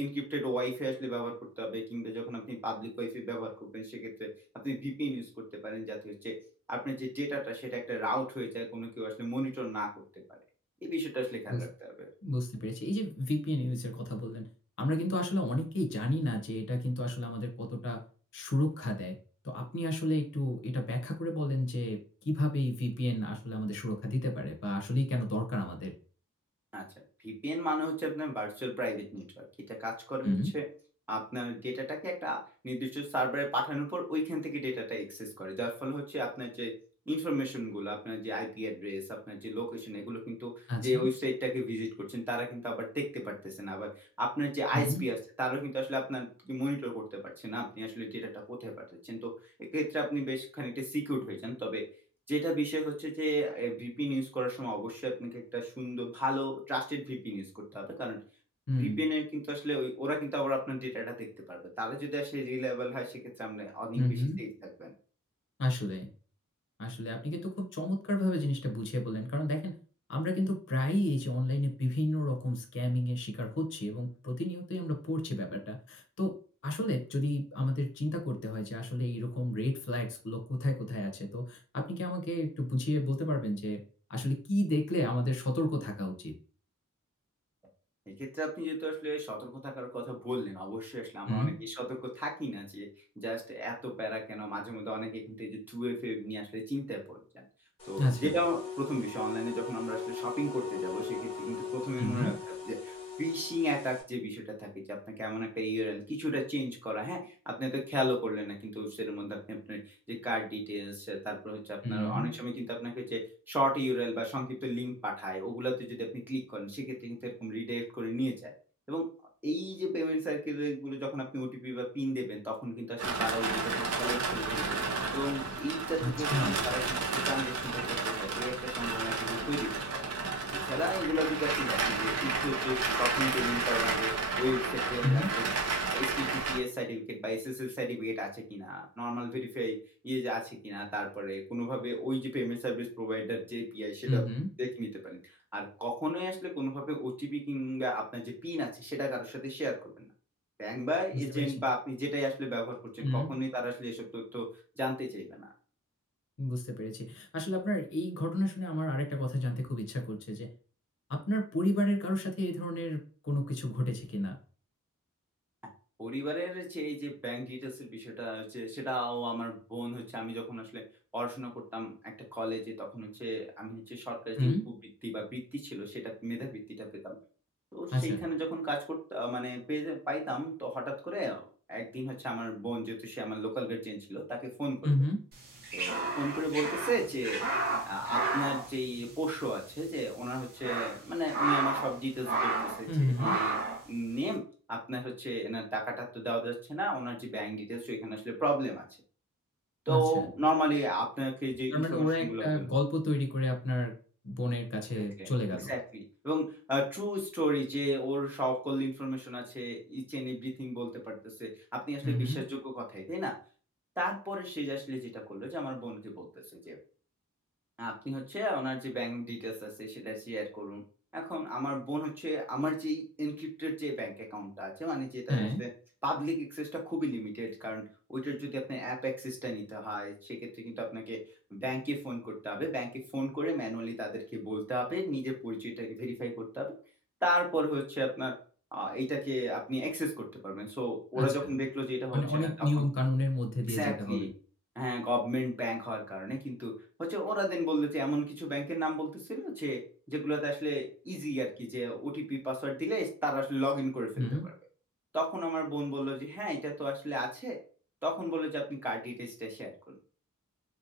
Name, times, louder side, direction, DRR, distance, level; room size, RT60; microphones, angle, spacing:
voice 1, 0.0-4.3 4.6-5.3 5.6-6.3 6.7-9.9 10.8-12.1 26.7-26.9 27.2-30.7 31.1-32.4 32.6-36.7 37.1-48.7 49.0-49.3 49.7-51.8 52.3-58.2 58.7-64.9 88.1-91.8 92.1-92.9 93.2-97.4 97.9-102.3 102.6-113.2 113.5-118.5 118.9-119.1 119.4-124.8 125.1-130.0 130.5-135.5 135.9-139.8 140.0-144.2 144.6-150.1 150.6-154.5 154.8-155.5 166.0-170.8 171.1-174.8 175.0-177.2 177.7-181.4 181.7-185.0 185.7-187.4 187.9-193.5 193.9-194.4 194.7-198.8 199.9-202.7 205.0-213.3 214.0-216.8 217.8-220.8 221.1-225.7 226.0-227.8 228.1-231.2 231.5-236.7 237.2-238.3 238.7-242.9 243.7-244.3 244.8-246.7 247.0-249.8 250.1-254.5 255.1-257.6 258.0-260.0, equal, 10° right, -1 dB, 0.7 m, -35 dB
voice 2, 12.2-14.5 14.8-18.0 18.3-19.2 19.4-22.0 22.3-25.9 30.2-30.5 40.7-41.1 44.7-45.0 58.7-59.0 63.9-64.4 65.6-66.1 66.8-69.7 70.1-76.3 76.6-83.8 84.1-86.3 91.3-91.6 98.0-98.3 102.0-102.3 111.8-112.3 126.0-126.7 135.0-135.3 144.1-144.5 151.1-151.6 153.0-153.3 156.4-160.5 161.1-164.4 174.4-174.7 177.9-178.2 184.8-185.2 192.9-193.4 199.9-200.3 201.7-203.9 204.2-205.7 212.0-212.4 225.3-225.6 241.1-241.3 242.1-244.3 254.2-254.5, left 1 dB, 55° left, 5 dB, 0.5 m, -31 dB
sound 1, 97.8-104.0, left 6 dB, 25° left, 0.9 m, -40 dB
sound 2, 123.0-136.6, right 4 dB, 85° right, 0.6 m, -32 dB
sound 3, 185.4-189.5 189.7-189.9 190.4-192.0 192.2-192.8 193.2-193.8, right 3 dB, 45° right, 0.8 m, -32 dB
3.0 x 2.5 x 2.6 m, 0.39 s
head